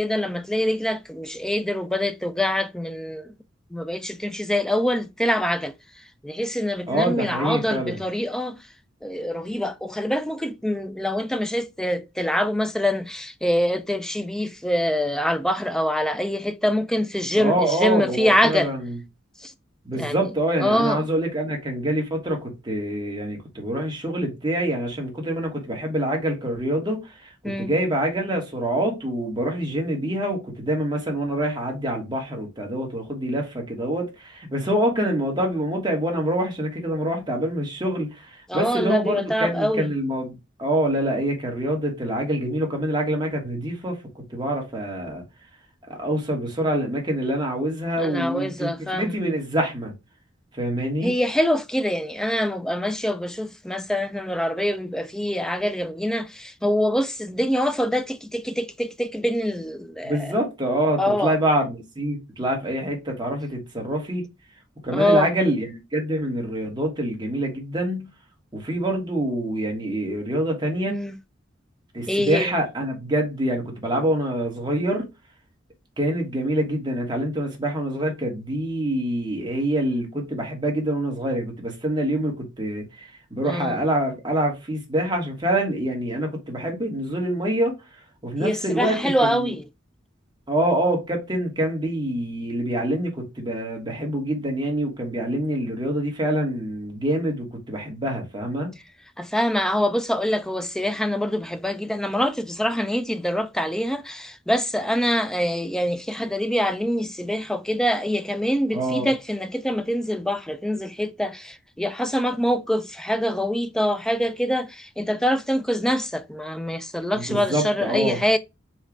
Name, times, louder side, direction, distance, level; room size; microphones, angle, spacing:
voice 1, 0.0-3.3 3.7-8.6 9.0-18.7 19.4-19.5 20.0-20.2 20.6-21.0 27.4-27.7 38.5-39.9 48.0-49.2 51.0-60.3 61.0-61.4 64.9-65.3 70.9-71.1 72.1-72.6 83.4-83.8 88.4-89.6 99.2-118.4, equal, 5° left, 0.3 m, -25 dB
voice 2, 6.9-8.0 17.4-19.0 19.8-27.3 27.6-45.2 45.9-49.9 50.6-51.1 60.0-64.3 64.8-68.1 68.5-71.0 71.9-75.1 76.0-87.7 88.2-89.5 90.5-98.7 108.7-109.1 117.1-118.2, right 1 dB, 20° right, 1.3 m, -26 dB
4.4 x 2.3 x 4.6 m
head